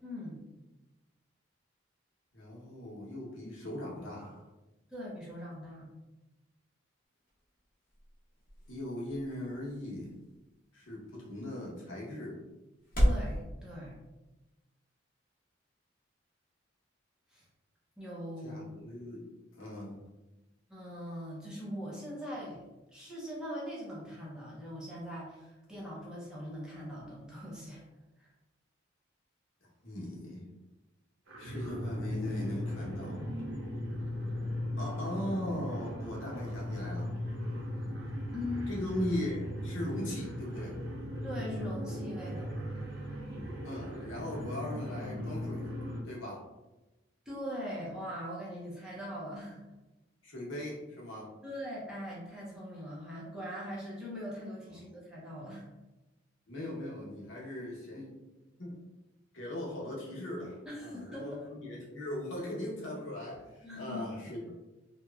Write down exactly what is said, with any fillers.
嗯，然后又比手掌大，对，比手掌大。又因人而异，是不同的材质。对对，有，家里嗯，嗯，就是我现在视线范围内就能看到，就是我现在电脑桌前我就能看到的东西。你视线范围内能看到。哦哦，我大概想起来了，这个东西是容器，对不对？对，是容器类的。嗯，然后主要是用来装水的，对吧？对，哇，我感觉你猜到了。水杯是吗？对，哎，你太聪明了，还果然还是就没有太多提示你就猜到了。没有没有，你还是先给了我好多提示的啊！如果没有你的提示，我肯定猜不出来啊。水杯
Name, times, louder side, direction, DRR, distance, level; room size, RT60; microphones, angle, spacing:
voice 1, 0.0-0.4 4.9-5.9 13.0-14.0 17.3-17.5 18.0-18.7 20.7-22.6 22.9-27.8 28.2-28.3 38.3-38.8 41.2-42.5 47.3-49.6 51.4-55.7 60.7-61.5 63.6-64.5, equal, 5° right, -6 dB, 0.5 m, -41 dB
voice 2, 2.3-4.4 8.7-10.1 10.7-12.4 18.4-19.2 19.6-20.0 29.8-30.4 31.4-33.2 34.8-37.1 38.7-40.7 43.6-45.7 46.0-46.4 50.2-51.3 56.5-58.1 58.6-58.8 59.3-64.5, left 1 dB, 75° left, -4 dB, 0.8 m, -39 dB
sound 1, 7.0-13.3, equal, 45° left, 0.8 m, -36 dB
sound 2, 31.3-46.0, equal, 85° right, 0.6 m, -38 dB
2.8 x 2.1 x 2.3 m, 1.1 s
head